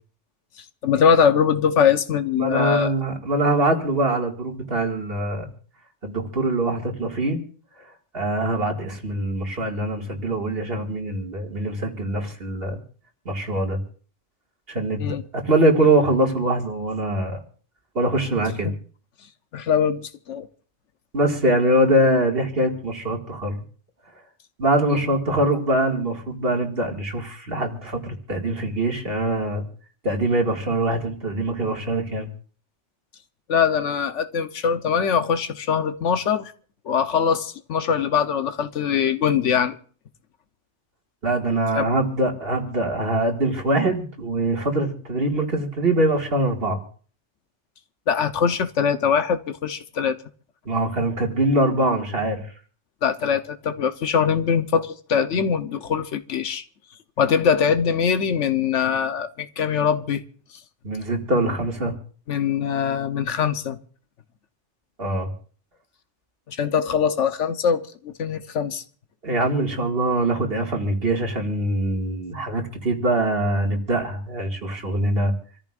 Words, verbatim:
طب ما تبعت على جروب الدفعة اسم ال ما انا ما انا هبعت له بقى على الجروب بتاع ال- الدكتور اللي هو حاططنا فيه. آه، هبعت اسم المشروع اللي انا مسجله، ويقول لي يا شباب مين ال- مين اللي مسجل نفس المشروع ده عشان نبدأ. مم. اتمنى يكون هو خلصه لوحده، وانا وانا اخش معاه كده. أحلى بالبسطاء. بس يعني هو ده دي حكاية مشروع التخرج. بعد مشروع التخرج بقى المفروض بقى نبدأ نشوف لحد فترة التقديم في الجيش. يعني أنا تقديمي هيبقى في شهر واحد، انت تقديمك هيبقى في شهر كام؟ لا، ده أنا أقدم في شهر تمانية وأخش في شهر اتناشر، وأخلص اتناشر اللي بعده لو دخلت جندي يعني. لا ده انا أب- هبدأ هبدأ هقدم في واحد، وفترة التدريب مركز التدريب هيبقى في شهر أربعة. لا، هتخش في تلاتة، واحد بيخش في تلاتة. ما هو كانوا كاتبين لي أربعة، مش عارف. لا، تلاتة. أنت بيبقى في شهرين بين فترة التقديم والدخول في الجيش. وهتبدأ تعد ميري من آه، من كام يا ربي؟ من ستة ولا خمسة؟ من آه، من خمسة. اه. عشان أنت هتخلص على خمسة وت- وتنهي في خمسة. يا عم إن شاء الله ناخد إعفاء من الجيش عشان حاجات كتير بقى نبدأها، يعني نشوف شغلنا،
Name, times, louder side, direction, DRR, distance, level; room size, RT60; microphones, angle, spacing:
voice 1, 0.6-2.9 15.0-15.2 18.6-18.7 19.5-20.5 24.9-25.1 33.5-36.5 36.8-39.8 41.8-41.9 48.1-50.2 53.0-56.6 57.2-60.2 61.4-61.5 62.3-63.8 66.5-68.8, left 7 dB, 85° left, 10 dB, 1.2 m, -22 dB
voice 2, 2.4-5.5 6.0-7.4 8.1-12.8 13.3-13.8 14.7-17.4 18.0-18.7 21.1-23.6 24.6-29.6 30.0-32.3 41.2-46.8 50.7-52.4 60.8-61.9 65.0-65.3 69.2-75.3, right 1 dB, 55° right, 2 dB, 2.2 m, -23 dB
27.0 x 14.0 x 2.5 m, 0.42 s
omnidirectional pair, 1.2 m